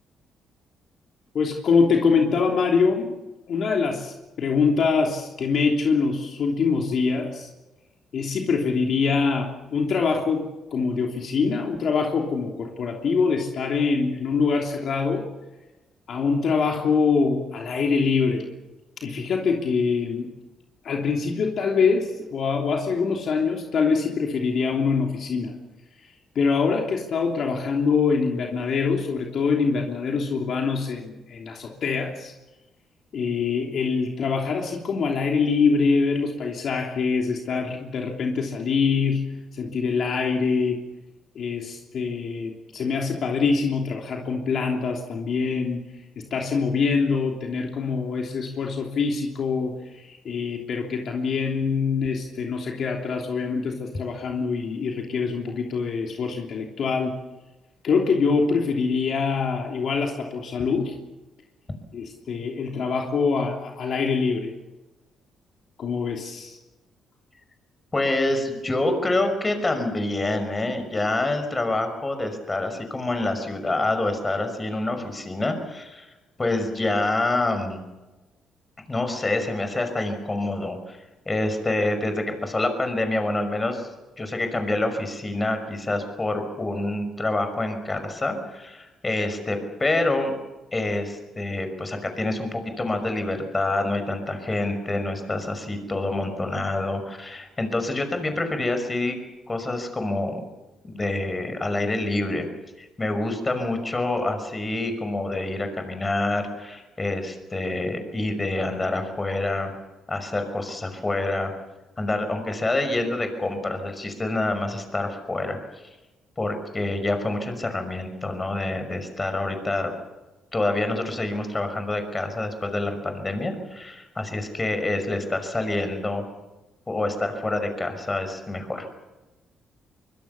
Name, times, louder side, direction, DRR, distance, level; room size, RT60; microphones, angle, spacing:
voice 1, 1.3-3.2 3.5-7.5 8.1-15.3 16.1-18.4 19.0-20.3 20.8-25.5 26.3-32.3 33.1-39.2 39.5-40.8 41.3-45.8 46.2-57.1 57.8-60.9 61.9-64.5 65.8-66.6, left 5 dB, 60° left, 1 dB, 3.1 m, -24 dB
voice 2, 67.9-76.1 76.4-77.8 78.9-81.0 81.3-83.9 84.2-90.3 90.7-99.2 99.5-100.4 100.8-102.4 102.8-109.7 110.1-111.5 112.0-115.6 116.4-119.9 120.5-126.3 126.9-128.9, left 2 dB, 25° left, 7 dB, 5.9 m, -27 dB
24.5 x 22.0 x 7.2 m, 1.1 s
cardioid pair, 90°, 0 cm